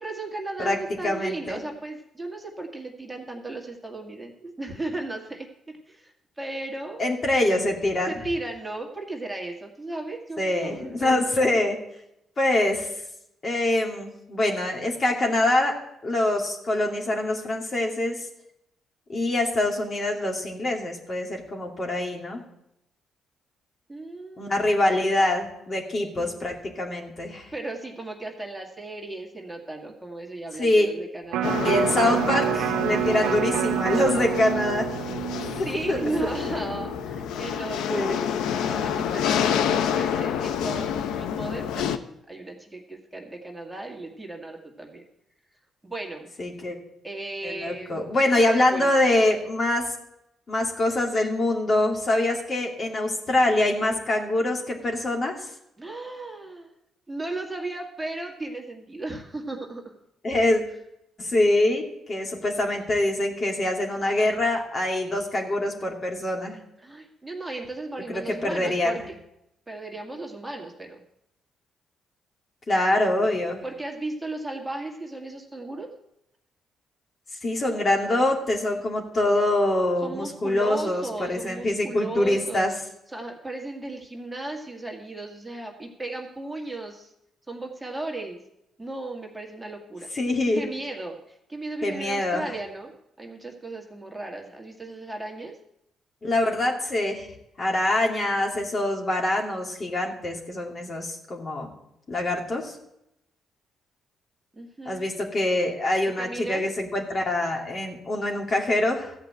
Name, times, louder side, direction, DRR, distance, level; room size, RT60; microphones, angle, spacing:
voice 1, 0.0-7.0 8.1-11.4 23.9-24.6 26.2-26.4 27.5-31.9 35.6-38.4 38.7-45.0 45.8-46.3 47.0-48.9 55.8-56.7 57.1-59.9 66.8-69.2 69.7-71.0 73.6-75.9 80.0-82.6 83.1-87.1 87.5-88.4 88.8-90.1 90.5-92.9 93.2-95.6 104.5-105.0 106.2-106.7, right 2 dB, 10° right, 1 dB, 2.0 m, -36 dB
voice 2, 1.0-1.6 7.0-8.1 10.4-11.8 12.4-12.9 13.4-18.3 19.1-22.4 24.4-27.5 30.6-30.9 31.6-34.9 35.6-36.3 37.9-38.1 46.4-46.8 47.4-49.9 50.5-55.4 60.2-60.6 61.2-66.6 68.1-69.0 72.7-73.6 77.4-82.7 90.1-90.7 91.8-92.5 96.2-97.3 97.6-101.7 102.1-102.8 104.8-109.1, left 1 dB, 40° left, 1 dB, 2.3 m, -24 dB
Electric guitar, 31.3-37.5 37.9-38.0, right 13 dB, 90° right, 0.4 m, -28 dB
sound 1, 31.4-42.0, left 8 dB, 85° left, 0.6 m, -28 dB
13.5 x 5.2 x 8.6 m, 0.81 s
cardioid pair, 90°, 0 cm